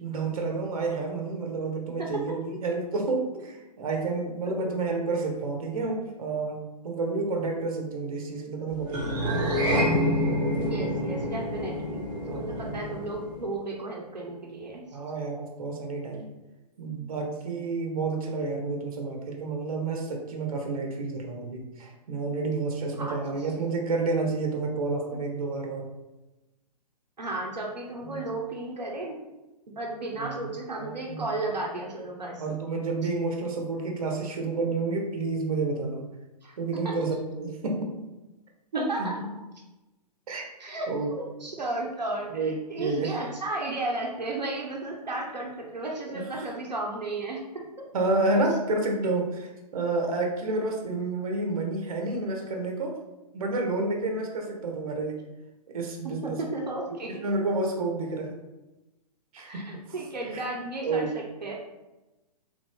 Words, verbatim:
Down चला गया हूँ, आई हैव मनी, मतलब अगर तुम्हें चाहिए होगी हेल्प तो आई कैन, मतलब मैं तुम्हें हेल्प कर सकता हूँ, ठीक है। अ, तुम कभी भी कॉन्टैक्ट कर सकती हो मुझे इस चीज़ के लिए, तुम्हें पता ही है। Yes yes definitely. मुझे पता है तुम लोग हो मेरे को हेल्प करने के लिए। हाँ यार, ऑफ कोर्स, एनी टाइम। बाकी बहुत अच्छा लगा यार मुझे तुमसे बात करके, मतलब मैं सच्ची में काफ़ी लाइट फील कर रहा हूँ अभी। मैं ऑलरेडी बहुत स्ट्रेस में था हाँ यार, ये मुझे कर लेना चाहिए तुम्हें कॉल हफ्ते में एक दो बार और। हाँ, जब भी तुमको लो फील करे बस बिना सोचे समझे कॉल लगा दिया करो बस। और तुम्हें जब भी इमोशनल सपोर्ट की क्लासेस शुरू करनी होंगी प्लीज मुझे बताना, क्योंकि तुम कर सकते हो। Sure sure. ओके। ये अच्छा आइडिया है, वैसे मैं ये बिजनेस स्टार्ट कर सकती हूँ, वैसे मेरे पास अभी जॉब नहीं है। हाँ है ना, कर सकते हो। एक्चुअली मेरे पास वही मनी है नहीं इन्वेस्ट करने को, बट मैं लोन लेके इन्वेस्ट कर सकता हूँ तुम्हारे इस बिजनेस में, ओके इसमें मेरे को बहुत स्कोप दिख रहा है। ठीक है, डन, ये कर ओके। सकते हैं।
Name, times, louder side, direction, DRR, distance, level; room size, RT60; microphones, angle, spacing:
voice 1, 0.0-9.2 12.3-12.8 14.9-16.3 16.8-25.9 28.0-28.3 30.2-30.5 30.8-31.3 32.4-36.1 36.6-37.9 38.7-39.3 40.3-40.4 40.9-41.1 42.3-43.2 46.1-46.2 47.9-53.0 53.3-55.2 55.7-56.4 57.0-58.3 59.3-59.8 60.3-60.5 60.8-61.1, right 3 dB, 60° right, 2 dB, 0.9 m, -30 dB
voice 2, 2.0-2.4 10.6-14.8 23.0-23.5 27.2-29.2 29.8-32.4 36.4-36.9 38.7-39.2 40.6-47.6 56.2-57.2 59.4-61.5, right 2 dB, 85° right, -2 dB, 0.7 m, -34 dB
sound 1, 8.9-13.5, equal, 20° right, 1.0 m, -27 dB
3.6 x 2.6 x 3.3 m, 1.0 s
figure-of-eight pair, 120°, 21 cm